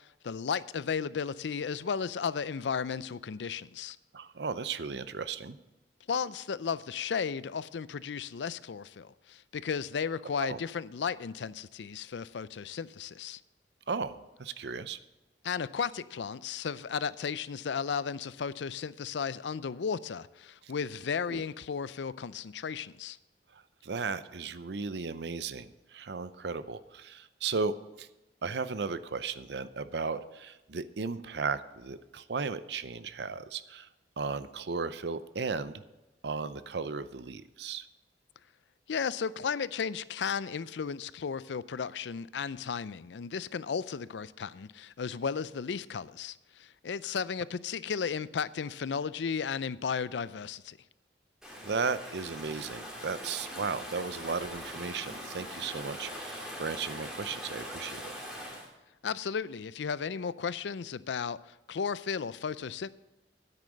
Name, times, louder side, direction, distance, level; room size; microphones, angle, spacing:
voice 1, 0.2-4.0 6.1-13.4 15.4-23.2 38.9-50.8 59.0-62.9, left 6 dB, 90° left, 0.5 m, -34 dB
voice 2, 4.1-5.6 10.4-10.6 13.9-15.0 20.6-20.7 21.3-21.4 23.8-28.1 28.4-33.9 34.2-35.8 36.2-37.9 51.6-58.1, right 4 dB, 70° right, 0.6 m, -35 dB
Stream / Ocean, 51.4-58.7, equal, 5° right, 2.6 m, -42 dB
9.8 x 8.5 x 6.3 m
head